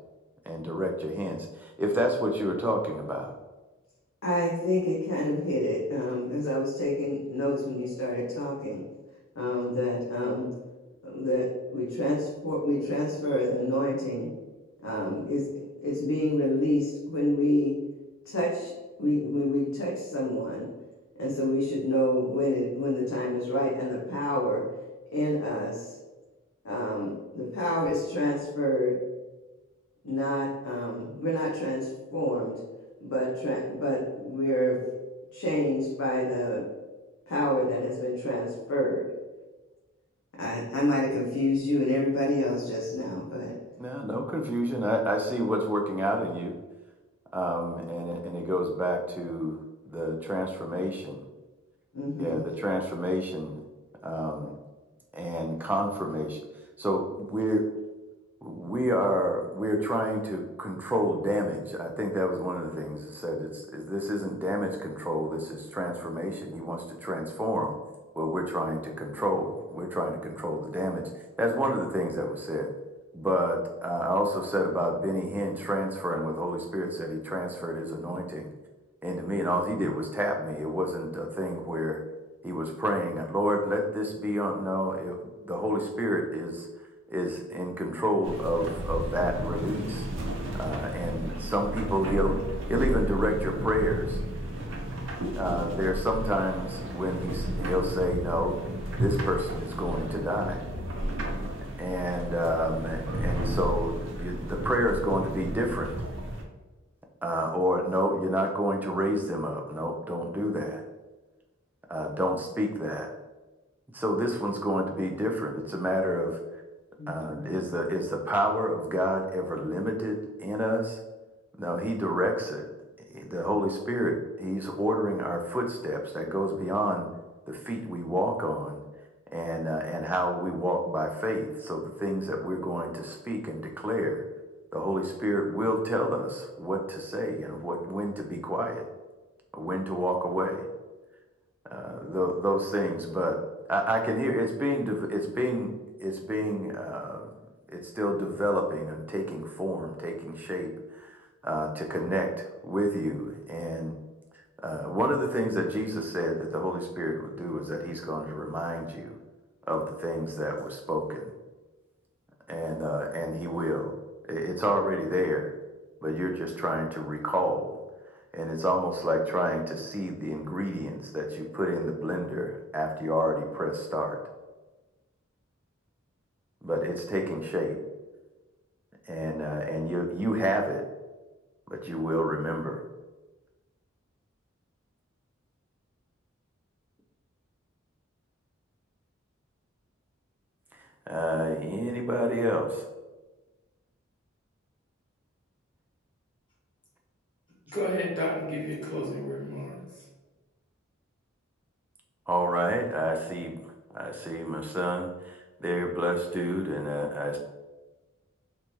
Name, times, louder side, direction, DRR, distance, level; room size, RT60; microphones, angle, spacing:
voice 1, 0.5-3.3 43.8-46.5 47.3-49.6 49.9-51.2 52.2-53.6 54.0-54.5 55.1-56.4 56.8-57.7 58.4-67.8 68.2-71.1 71.4-72.7 73.1-78.5 79.0-82.0 82.4-86.7 87.1-90.1 90.6-92.4 92.7-94.2 95.3-98.6 98.9-100.6 101.8-105.9 107.2-110.8 111.9-113.1 113.9-116.4 117.1-121.0 121.6-122.7 123.1-127.1 127.5-128.8 129.3-134.2 134.7-138.9 139.5-140.6 141.7-143.4 143.7-145.7 146.0-147.3 147.7-154.0 154.6-159.2 159.7-161.3 162.5-163.9 164.3-165.5 166.0-167.8 168.3-174.2 176.6-177.8 179.1-180.8 181.7-182.8 191.1-192.8 202.3-203.6 203.9-207.4, equal, 10° right, 1 dB, 0.3 m, -29 dB
voice 2, 4.2-8.8 9.4-10.5 11.0-14.3 14.8-17.8 18.3-18.7 19.0-20.7 21.2-24.7 25.1-26.0 26.6-29.0 30.0-32.6 33.0-34.8 35.3-36.7 37.3-39.1 40.4-43.5 51.9-52.5 79.7-79.9 117.0-117.6, left 1 dB, 85° left, -3 dB, 0.6 m, -28 dB
sound 1, 88.2-106.4, right 1 dB, 65° right, 0.6 m, -33 dB
voice 3, 197.7-200.0, left 1 dB, 25° left, -5 dB, 1.1 m, -32 dB
3.4 x 2.7 x 2.9 m, 1.2 s
head